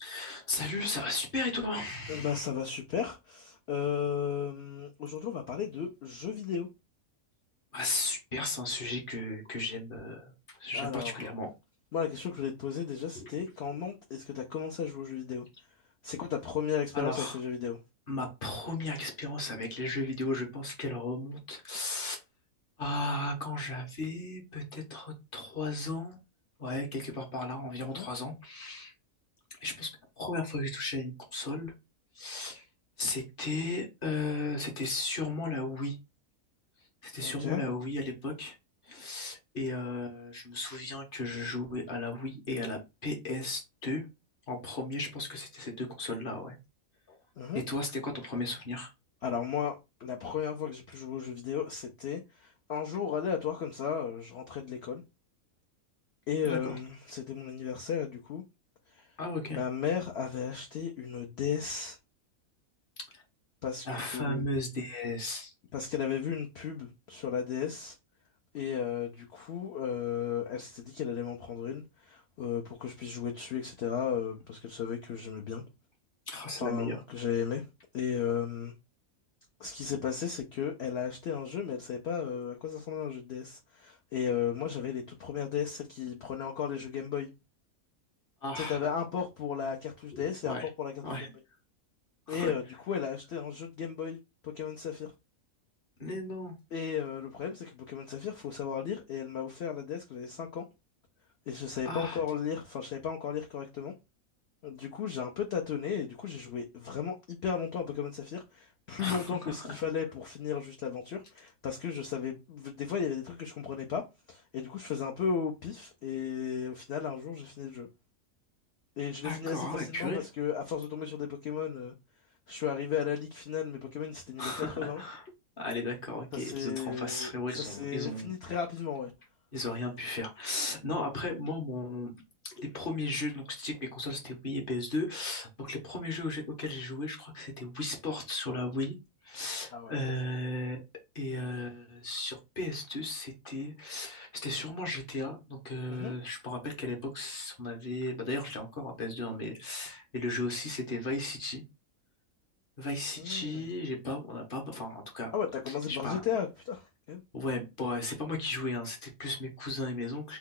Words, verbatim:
Salut, ça va super et toi? Euh, Bah, ça va super. Euh, aujourd'hui, on va parler de jeux vidéo. Ah, super, c'est un sujet que, que j'aime euh, j'aime Alors, particulièrement. moi, la question que je voulais te poser déjà, c'était quand est-ce que tu as commencé à jouer aux jeux vidéo? C'est quoi ta première expérience avec les jeux Alors, vidéo? ma première expérience avec les jeux vidéo, je pense qu'elle remonte à quand j'avais peut-être trois ans. Ouais, quelque part par là, environ Mhm. trois ans. Et je pense que la première fois que j'ai touché à une console, c'était euh, c'était sûrement la Wii. C'était Ok. sûrement la Wii à l'époque. Et euh, je me souviens que je jouais à la Wii et à la P S deux en premier. Je pense que c'était ces deux consoles-là, ouais. Et Mhm. toi, c'était quoi ton premier souvenir? Alors moi, la première fois que j'ai pu jouer aux jeux vidéo, c'était un jour aléatoire comme ça, euh, je rentrais de l'école. Et euh, D'accord. c'était mon anniversaire, du coup. Ah, ok. Ma mère avait acheté une D S parce La que fameuse D S. parce qu'elle avait vu une pub sur la D S et euh, du coup euh, elle s'était dit qu'elle allait m'en prendre une euh, pour que je puisse jouer dessus, et cetera euh, parce qu'elle savait que j'aimais bien, Ah, c'est la enfin meilleure. que j'avais aimé. Et euh, ce qui s'est passé, c'est que elle a acheté un jeu, mais elle savait pas euh, à quoi ça ressemblait un jeu de D S. Et euh, moi j'avais les toutes premières D S, celles qui prenaient encore les jeux Game Boy. Tu sais, t'avais Ah, un port pour la cartouche D S et un port ouais, pour la cartouche Game ouais, Boy. Et ouais. euh, du coup elle a acheté un jeu de Game Boy, Pokémon Saphir. Mais non. Et euh, le problème, c'est que Pokémon Saphir, faut savoir lire, et elle m'a offert la D S quand j'avais cinq ans, et je savais pas Ah, encore lire, enfin, je savais pas encore lire correctement. Du coup, j'ai un peu tâtonné, et du coup, j'ai joué vraiment hyper longtemps à Pokémon Saphir, plus longtemps que ce qu'il fallait pour finir juste l'aventure, parce que je savais, des fois, il y avait des trucs que je comprenais pas, et du coup, je faisais un peu au pif, et au final, un jour, j'ai fini le jeu. Et je l'ai fini assez d'accord, ah ouais, facilement, parce purée. que, à force de tomber sur des Pokémon, euh, je suis arrivé à la ligue finale, mes Pokémon, c'était niveau quatre-vingts. Allez, d'accord, ok. Ça Les autres en face, s'est frérot, ça ils ont, ils s'est ont, fini très rapidement, ouais. ils ont rien pu faire. Non, après, moi, mon... les premiers jeux, donc je dis que mes consoles c'était Wii et P S deux. Donc les premiers jeux auxquels auxquels j'ai joué, je crois que c'était Wii Sport sur la Wii. Ah ouais. Euh, et euh, sur P S deux, c'était c'était sûrement G T A. Donc euh, Mhm. je me rappelle qu'à l'époque, on avait. Bah, d'ailleurs, je l'ai encore en P S deux, hein, mais et le jeu aussi, c'était Vice City. Vice Hmm. City, j'ai pas, on n'a pas, enfin en tout Ah cas, ouais, t'as commencé j'ai par pas. G T A, putain. Ok. Ouais, bon, ouais, c'est pas moi qui jouais, hein, c'était plus mes cousins et mes oncles.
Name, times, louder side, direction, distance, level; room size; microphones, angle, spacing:
voice 1, 0.0-2.5 7.7-11.5 13.2-13.3 16.9-17.4 18.1-22.2 22.8-26.2 26.6-28.9 29.6-29.9 30.2-31.7 32.1-32.6 33.0-36.0 37.0-38.5 38.8-44.1 44.5-46.6 47.7-48.9 56.4-56.8 59.2-59.6 63.1-63.2 63.9-65.5 76.3-77.0 88.4-88.8 90.2-90.7 91.0-91.3 92.3-92.5 96.0-96.5 101.9-102.2 109.0-109.7 119.2-120.2 124.4-125.2 125.6-128.3 129.5-132.1 132.4-139.0 139.2-140.8 141.1-151.6 152.8-155.3 155.7-156.2 157.3-160.4, left 2 dB, 45° left, 1.0 m, -35 dB
voice 2, 2.1-6.7 10.7-11.3 11.9-15.5 16.0-17.8 27.8-28.1 37.2-37.6 47.4-47.6 49.2-55.0 56.3-58.4 58.9-59.1 59.5-62.0 63.6-64.5 65.7-68.0 68.5-75.6 76.6-77.7 77.9-78.7 79.6-87.3 88.5-90.9 92.3-95.1 96.7-100.7 101.5-103.9 104.6-117.9 119.0-121.9 122.5-125.0 126.3-129.1 139.7-140.0 145.9-146.1 153.2-153.6 155.3-157.2, left 7 dB, 65° left, 0.7 m, -35 dB
2.8 x 2.2 x 3.6 m
omnidirectional pair, 1.5 m